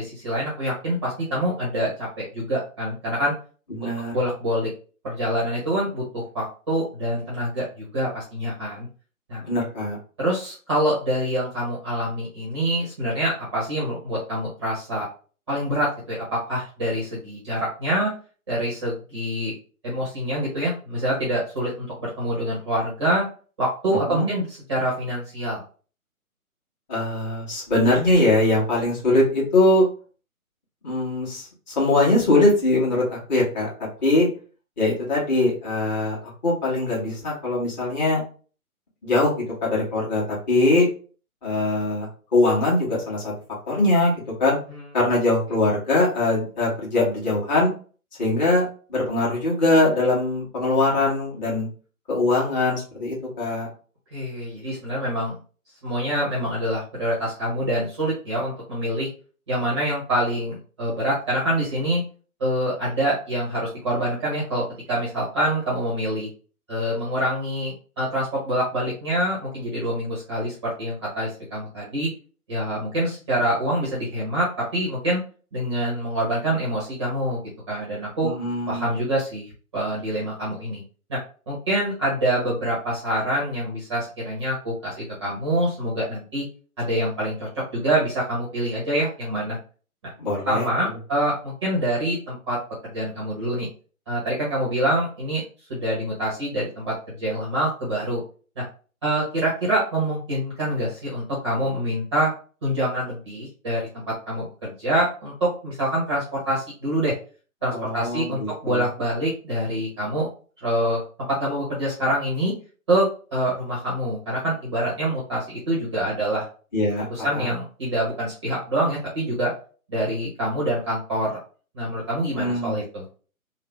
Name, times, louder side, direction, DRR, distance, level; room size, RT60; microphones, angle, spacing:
voice 1, 0.0-3.3 3.8-4.7 5.0-8.9 9.3-9.4 10.2-15.1 15.5-18.1 18.5-19.5 19.8-23.2 23.6-24.4 24.7-25.6 44.7-44.8 54.1-55.4 55.8-59.1 59.5-62.0 62.4-66.3 66.7-72.1 72.5-75.2 75.5-77.4 77.7-78.3 78.7-80.8 81.1-81.2 81.5-86.4 86.8-89.6 90.5-93.7 94.1-95.4 95.7-98.2 98.6-98.7 99.0-102.3 102.6-103.8 104.3-107.1 107.6-110.3 110.6-111.0 111.3-112.5 112.9-116.4 117.1-119.5 119.9-121.4 121.7-123.0, right 1 dB, 20° right, -5 dB, 0.7 m, -26 dB
voice 2, 3.7-4.1 9.4-10.0 24.1-24.3 26.9-29.9 30.8-33.7 34.0-34.3 34.8-38.2 39.0-40.9 41.4-43.3 43.7-44.6 44.9-47.7 48.2-51.7 52.1-53.7 78.2-78.9 90.2-90.7 107.7-108.9 116.7-117.0 117.3-117.5 122.4-122.8, left 2 dB, 30° left, -5 dB, 1.6 m, -22 dB
3.2 x 2.0 x 3.4 m, 0.39 s
figure-of-eight pair, 150°, 43 cm